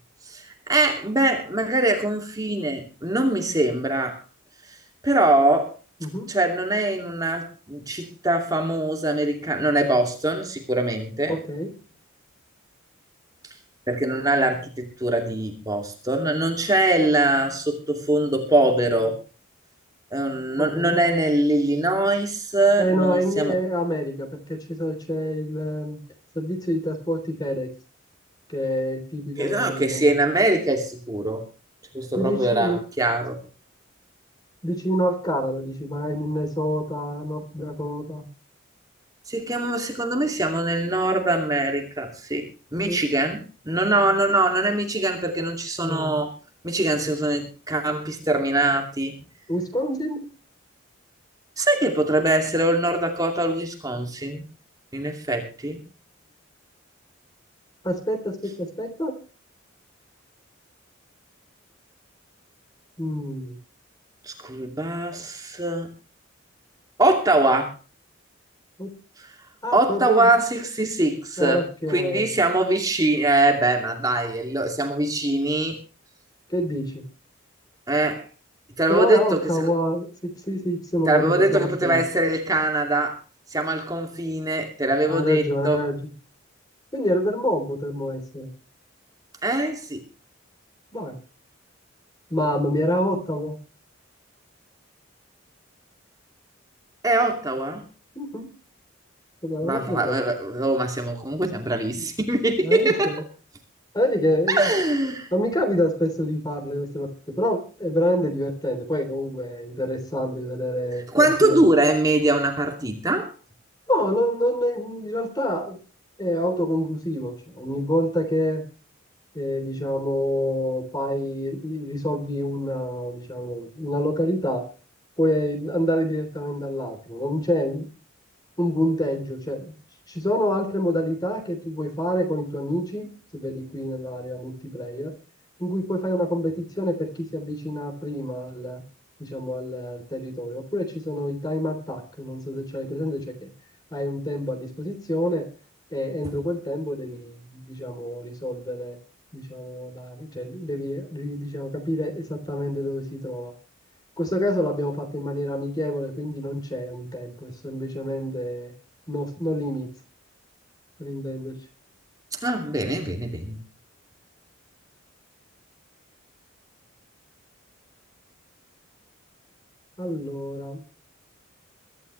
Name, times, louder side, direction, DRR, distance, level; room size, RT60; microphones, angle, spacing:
voice 1, 0.3-4.2 5.0-5.7 6.3-11.3 13.9-19.2 20.1-23.5 29.4-31.4 31.9-33.4 39.3-46.3 46.6-49.1 51.6-54.4 54.9-55.8 64.2-65.9 67.0-67.7 69.7-71.6 71.9-75.8 77.9-78.3 78.8-79.4 81.1-83.2 83.5-85.8 89.4-90.0 97.0-97.8 99.6-103.2 104.5-105.3 111.1-113.3 162.4-163.6, right 2 dB, 20° right, 3 dB, 2.6 m, -22 dB
voice 2, 11.3-11.7 20.6-21.0 22.8-26.0 26.3-27.7 28.5-30.1 32.1-32.8 34.6-38.3 42.9-43.0 45.8-46.1 49.5-50.3 57.8-59.2 63.0-63.6 68.8-68.9 69.6-70.3 71.4-72.3 76.5-77.1 78.9-82.0 85.0-86.1 86.9-88.5 90.9-91.2 92.3-93.6 98.1-98.5 99.4-100.3 102.6-103.2 103.9-104.7 105.3-111.6 113.9-115.8 116.2-118.6 119.3-124.6 125.2-127.9 128.6-129.7 130.1-135.1 135.6-138.8 139.2-143.5 143.9-145.5 145.9-149.0 149.3-153.5 154.2-158.7 159.1-159.9 161.0-161.6 170.0-170.8, equal, 20° left, 7 dB, 3.3 m, -27 dB
23.5 x 12.5 x 3.2 m, 0.34 s
head